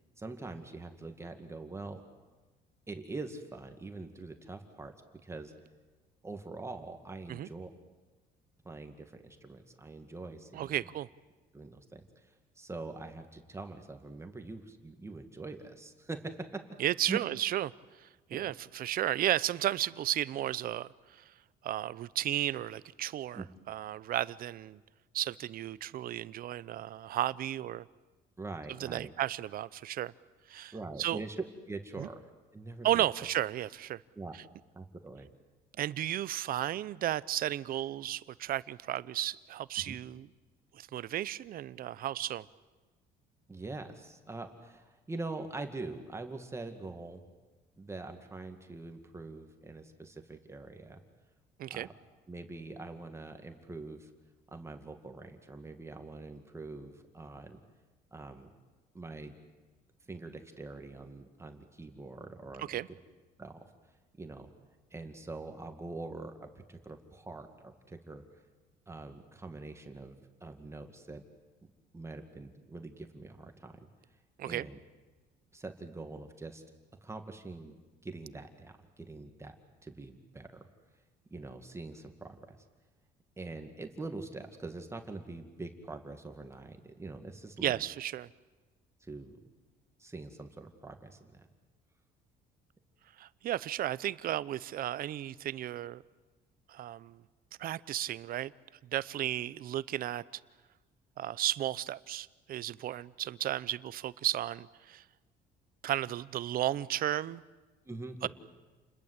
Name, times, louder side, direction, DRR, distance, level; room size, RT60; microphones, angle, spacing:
voice 1, 0.2-2.0 2.9-4.9 5.2-5.5 6.2-7.7 8.6-10.8 11.5-16.6 17.1-17.2 18.3-18.5 23.3-23.5 28.4-29.1 30.7-32.2 32.5-33.1 34.2-34.3 34.7-35.3 39.8-40.0 43.5-47.2 47.8-51.0 51.7-51.9 52.3-54.1 54.5-57.6 58.1-58.5 58.9-59.4 60.1-62.8 63.4-63.7 64.2-64.5 64.9-68.4 68.9-71.2 71.9-73.9 74.4-74.8 75.5-76.6 77.0-77.8 78.0-79.6 79.8-80.7 81.3-82.6 83.4-87.8 89.0-89.4 90.0-91.5 107.9-108.3, right 3 dB, 15° right, 5 dB, 2.2 m, -44 dB
voice 2, 10.5-11.1 16.8-17.7 18.0-21.2 21.6-24.8 25.1-27.9 28.8-30.1 30.5-30.7 31.0-31.2 32.0-32.1 32.8-34.0 35.8-40.3 40.7-42.5 51.6-51.9 62.6-62.9 74.4-74.7 87.6-88.3 93.2-96.0 96.7-97.2 97.6-98.5 98.9-100.2 101.2-105.0 105.8-107.4 108.2-108.3, right 12 dB, 60° right, 18 dB, 0.8 m, -34 dB
29.5 x 21.5 x 8.2 m, 1.3 s
cardioid pair, 110°, 17 cm